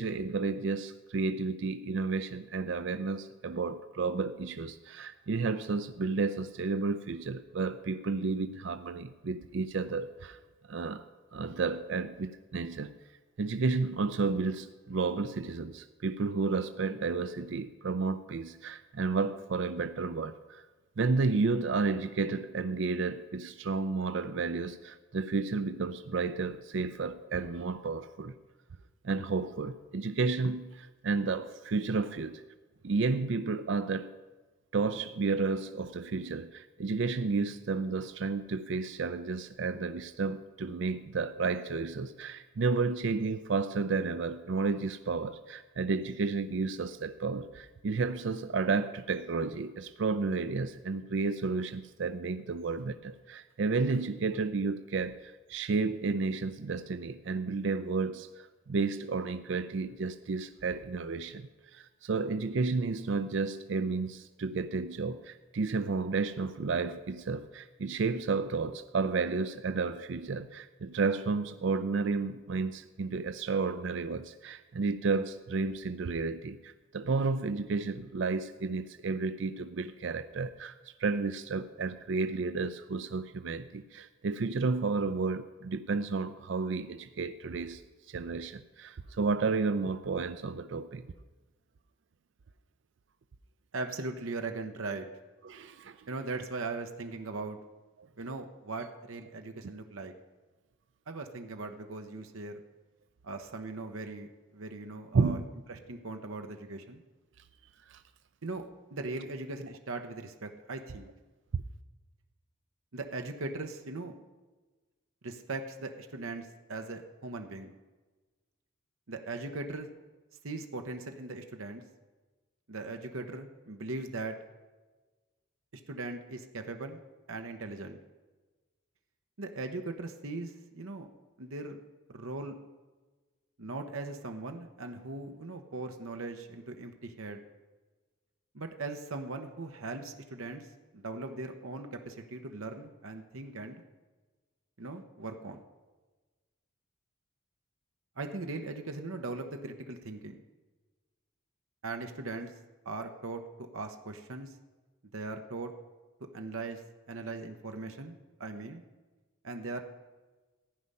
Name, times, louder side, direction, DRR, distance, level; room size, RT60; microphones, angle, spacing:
voice 1, 0.0-10.4 10.7-11.0 11.3-13.0 13.4-20.6 21.0-28.3 29.0-32.4 32.8-34.1 34.7-87.8 88.1-91.1 95.4-96.0 105.1-105.4 107.9-108.0 111.5-111.6, right 4 dB, 60° right, 11 dB, 0.4 m, -32 dB
voice 2, 93.7-95.1 96.1-97.6 98.2-100.1 101.1-102.6 103.2-105.4 105.7-107.0 108.4-108.6 108.9-111.1 112.9-114.1 115.2-117.7 119.1-119.9 120.4-121.8 122.7-124.4 125.7-127.0 127.3-128.0 129.4-131.1 131.4-131.8 132.1-132.5 133.6-137.4 138.5-140.7 140.9-143.8 144.8-145.6 148.2-150.4 151.8-152.5 152.8-154.6 155.1-155.7 156.3-156.8 157.1-158.1 158.4-158.8 159.4-159.8, right 3 dB, 85° right, 5 dB, 0.9 m, -39 dB
15.0 x 5.4 x 9.8 m, 1.2 s
head